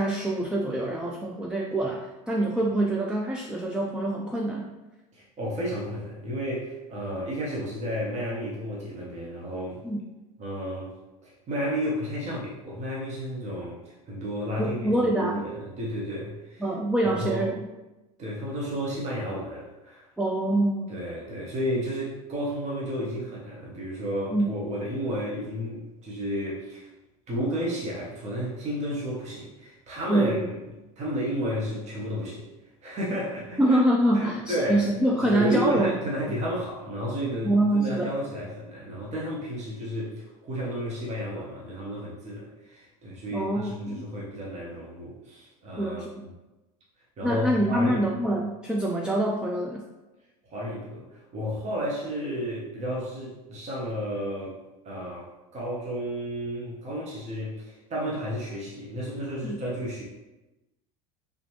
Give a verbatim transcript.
十五岁左右，然后从国内过来，那你会不会觉得刚开始的时候交朋友很困难？哦，非常困难，因为呃，一开始我是在迈阿密跟我姐那边，然后嗯，嗯、迈阿密又不太像美国，迈阿密是那种很多拉佛佛丁美洲罗里达，国人，对对对，嗯，未然后养闲人，对他们都说西班牙文，哦，对对，所以就是沟通方面就已经很难了。比如说嗯我我的英文已经就是读跟写还不错，但是听跟说不行，他对，们他们的英文是全部都不行。是对，是，就很难交我的英文可能可能还流。比他们好，然后所以呢，真嗯，是的，的要交流起来很难。然后，但他们平时就是互相都用西班牙文嘛，对他们都很自然。对，所以那时候哦，就是会比较难融入。是的，是的。呃，然那那你慢后华人慢的后来是怎么交到朋友的呢？华人也不多。我后来是比较是上了呃高中，高中其实大部分都还是学习，那时候那时候是专注学。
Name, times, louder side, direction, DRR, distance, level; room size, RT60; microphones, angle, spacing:
voice 1, 0.0-4.7 9.8-10.0 14.6-15.4 16.6-17.7 20.2-20.9 24.3-24.5 30.1-30.5 33.6-35.9 37.4-38.1 43.3-44.1 45.8-46.2 47.2-49.8 59.4-59.6, right 1 dB, 5° right, 0 dB, 0.4 m, -25 dB
voice 2, 5.1-9.8 10.4-10.9 11.2-16.7 17.0-17.5 18.2-20.1 20.9-26.9 27.3-30.5 30.9-32.4 32.8-33.8 34.1-46.0 47.2-48.1 50.5-54.6 54.8-60.0, equal, 40° right, -5 dB, 1.2 m, -32 dB
3.7 x 3.4 x 3.1 m, 1.0 s
hypercardioid pair, 90°, 19 cm